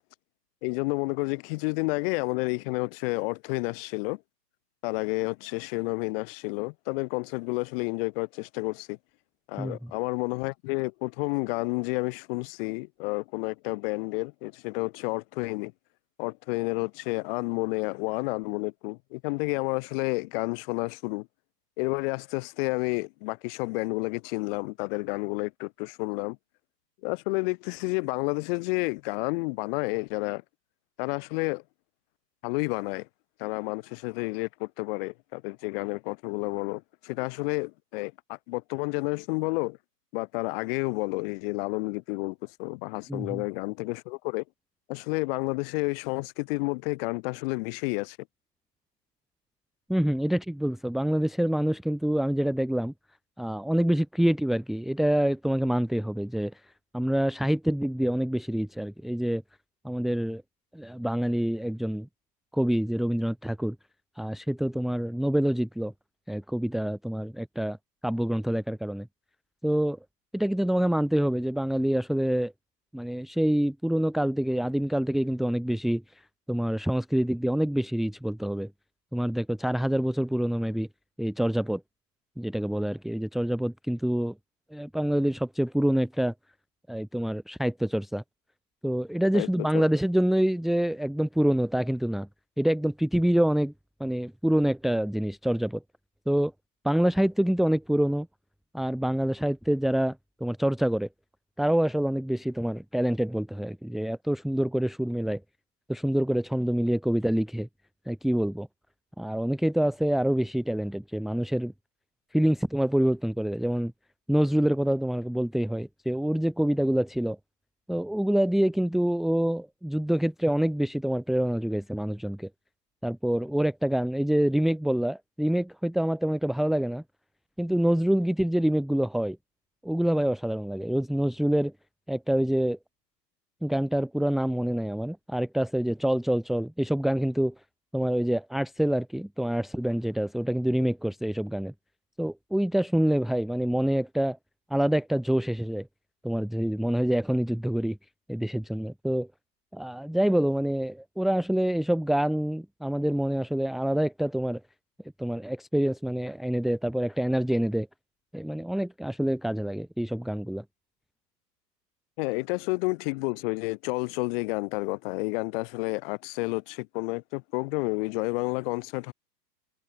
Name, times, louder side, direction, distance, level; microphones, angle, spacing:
voice 1, 0.6-4.2 4.8-9.0 9.5-15.7 16.2-21.3 21.8-26.4 27.0-30.4 31.0-31.6 32.4-33.1 33.4-39.8 40.1-44.4 44.9-48.2 89.3-89.5 162.2-169.1, left 28 dB, 35° left, 5.4 m, -30 dB
voice 2, 9.6-9.9 43.1-43.4 49.9-52.9 53.4-56.6 56.9-59.4 59.8-60.4 60.7-62.1 62.5-63.7 64.2-65.9 66.3-67.8 68.0-69.1 69.6-70.0 70.3-72.5 72.9-76.0 76.5-78.7 79.1-80.9 81.2-81.8 82.4-84.3 84.7-86.3 86.9-88.2 88.8-92.3 92.6-93.7 94.0-95.8 96.2-96.5 96.8-98.3 98.7-101.1 101.6-105.4 105.9-107.7 108.0-108.7 109.2-111.7 112.3-113.9 114.3-117.4 117.9-122.5 123.0-127.0 127.6-129.4 129.8-131.7 132.1-132.8 133.6-137.5 137.9-141.7 142.2-144.4 144.7-145.9 146.2-148.0 148.3-149.3 149.7-154.6 155.2-157.9 158.3-160.6, right 1 dB, ahead, 1.5 m, -26 dB
figure-of-eight pair, 120°, 50 cm